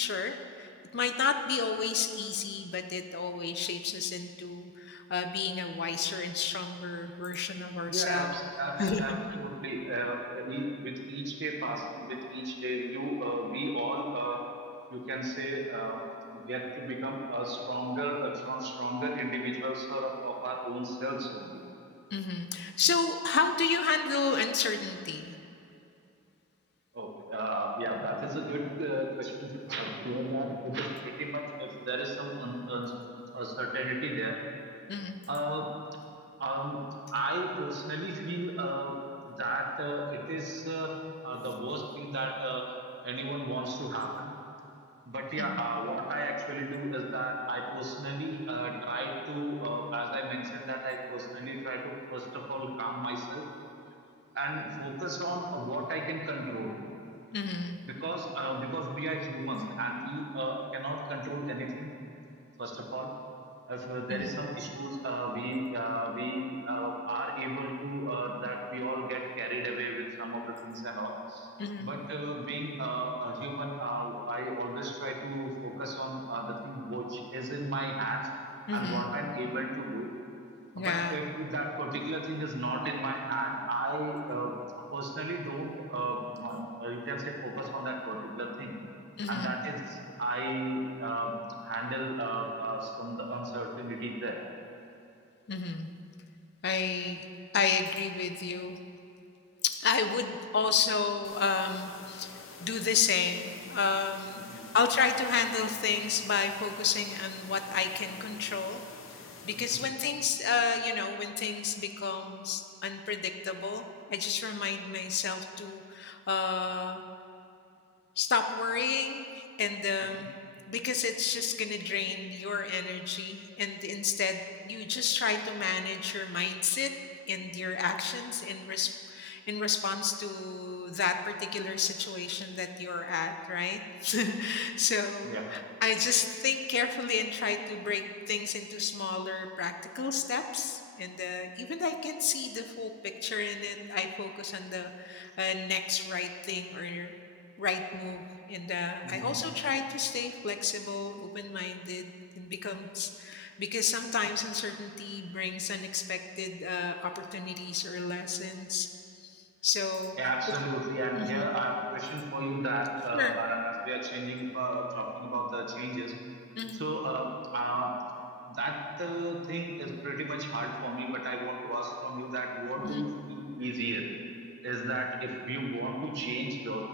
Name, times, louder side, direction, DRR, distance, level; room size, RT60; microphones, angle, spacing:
voice 1, 0.0-8.3 8.8-9.2 22.1-25.3 34.9-35.2 45.4-45.6 57.3-57.8 64.1-64.3 71.6-71.9 78.7-79.1 80.7-81.2 89.2-89.5 95.5-95.9 96.6-97.3 97.5-98.8 99.6-102.3 102.6-104.4 104.7-108.8 109.4-117.0 118.2-120.3 120.7-126.9 127.3-147.1 147.6-152.1 152.4-158.9 159.2-160.2 161.2-161.5 163.1-163.4 166.6-166.8 172.8-173.0, left 6 dB, 55° left, 8 dB, 0.5 m, -31 dB
voice 2, 7.9-14.4 14.9-16.0 16.3-21.6 26.9-34.3 35.3-35.7 36.4-36.8 37.1-38.9 39.3-40.9 41.2-42.6 43.0-44.3 45.1-53.4 54.3-56.7 57.9-61.9 62.6-63.1 63.7-71.5 71.8-78.3 78.7-80.1 80.8-84.5 84.9-88.7 89.3-91.3 91.6-94.4 104.5-104.6 109.6-109.8 135.2-135.4 149.0-149.3 160.2-166.1 166.7-167.9 168.4-174.1 174.6-176.8, right 1 dB, 55° right, 2 dB, 1.1 m, -34 dB
sound 1, 101.2-109.9, left 4 dB, 85° left, 0.9 m, -48 dB
11.0 x 5.7 x 6.9 m, 2.7 s
head